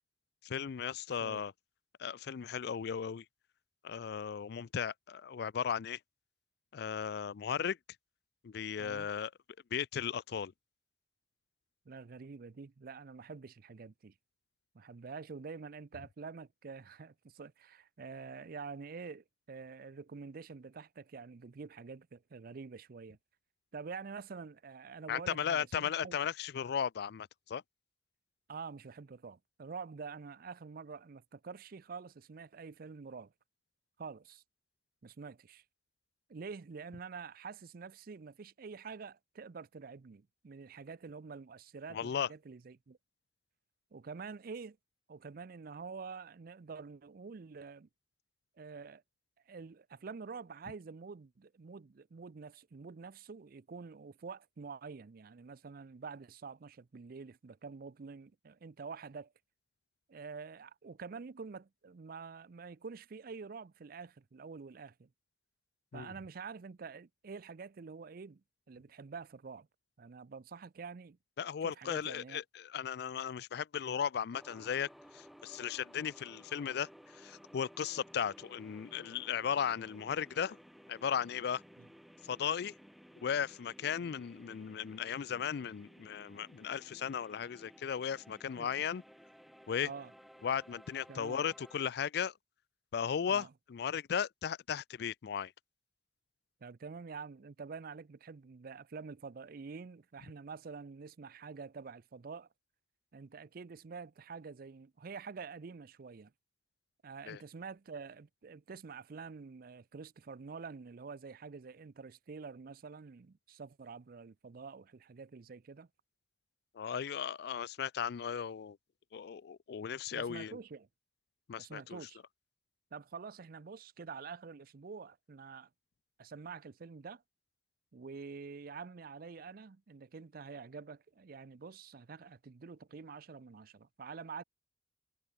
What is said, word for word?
فيلم يا اه. اسطى. آه، فيلم حلو قوي قوي قوي. آه وممتع. آه، وعبارة عن ايه؟ آه مهرج. بي اه. آه بيقتل الأطفال. لا غريبة دي، لا انا ما احبش الحاجات دي، ما احبهاش. ودايما انت افلامك تص- آه، يعني ايه، الريكومنديشن بتاعتك يعني بتجيب حاجات غريبة شوية. طب يعني مثلا آه، انا يعني بقول انت لك ملا حاجة، انت سمعت ملا انت حاجة. مالكش في الرعب عامة، صح؟ اه مش بحب الرعب. الرعب ده انا اخر مرة ما افتكرش خالص سمعت اي فيلم رعب خالص، ما سمعتش. ليه؟ لان انا حاسس نفسي ما فيش اي حاجة تقدر ترعبني من الحاجات اللي هم المؤثرات والله. والحاجات اللي زي كده. وكمان ايه، وكمان ان هو نقدر نقول آه، الافلام الرعب عايزه مود مود مود نفسه، المود نفسه يكون في وقت معين، يعني مثلا بعد الساعه اتناشر بالليل في مكان مظلم انت وحدك. آه، وكمان ممكن ما ما ما يكونش في اي رعب في الاخر، في الاول والاخر. فانا مم. مش عارف انت ايه الحاجات اللي هو ايه اللي بتحبها في الرعب. انا بنصحك يعني لا، هو تشوف الق... حاجات ال- يعني. انا انا انا مش بحب الرعب عامة زيك. بس اللي شدني في الفيلم ده هو القصة بتاعته، ان ال- عبارة عن المهرج ده. عبارة عن ايه بقى؟ فضائي. وقع في مكان من من من من ايام زمان، من من من ألف سنة ولا حاجة زي كده. وقع في مكان ألف. معين. وايه؟ اه. وبعد ما الدنيا تمام. اتطورت وكل حاجة، بقى هو اه. المهرج ده تحت تحت بيت معين. طب تمام يا عم، انت باين عليك بتحب افلام الفضائيين، فاحنا مثلا نسمع حاجة تبع الفضاء. انت اكيد سمعت حاجة زي، هي حاجة قديمة شوية. آه انت إيه. سمعت آه بت- بتسمع افلام آه كريستوفر نولان، اللي هو زي حاجة زي انترستيلر مثلا، السفر عبر الفضاء والحاجات اللي زي كده. آه، ايوه، انا سمعت عنه، ايوه، و... و... ونفسي ما قوي. سمعتوش يعني؟ ما ما سمعتوش، لا. سمعتوش. طب خلاص، احنا بص كده على اخر الاسبوع احنا اسمعك الفيلم ده. ويا عمي علي انا انك انت هيعجبك، يعني بص هتاخ- هتديله تقييم عشرة من عشرة، فعلى ميعاد.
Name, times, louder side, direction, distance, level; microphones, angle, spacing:
voice 1, 0.4-1.5 2.0-3.2 3.8-6.0 6.7-7.8 8.4-9.3 9.7-10.5 25.1-27.6 41.9-42.3 65.9-66.1 71.4-74.9 75.1-80.6 80.9-81.6 82.3-82.7 83.2-89.0 89.7-89.9 90.4-92.3 92.9-95.5 107.3-107.4 116.7-118.8 119.1-120.6 121.5-122.0, left 7 dB, 65° left, 0.4 m, -36 dB
voice 2, 11.9-14.1 14.7-23.2 23.7-26.2 28.5-33.3 34.0-34.4 35.0-35.6 36.3-43.0 43.9-44.8 45.1-47.9 48.6-49.0 49.5-59.3 60.1-65.1 65.9-68.4 68.7-69.7 70.0-71.2 71.6-72.4 81.8-81.9 84.0-84.1 88.6-88.7 89.8-90.1 91.1-91.5 93.2-93.5 96.6-102.5 103.1-106.3 107.0-115.9 120.1-120.9 121.6-122.2 122.9-125.7 126.2-127.2 127.9-134.4, right 5 dB, 55° right, 0.5 m, -47 dB
sound 1, 74.3-91.8, equal, ahead, 1.1 m, -57 dB
head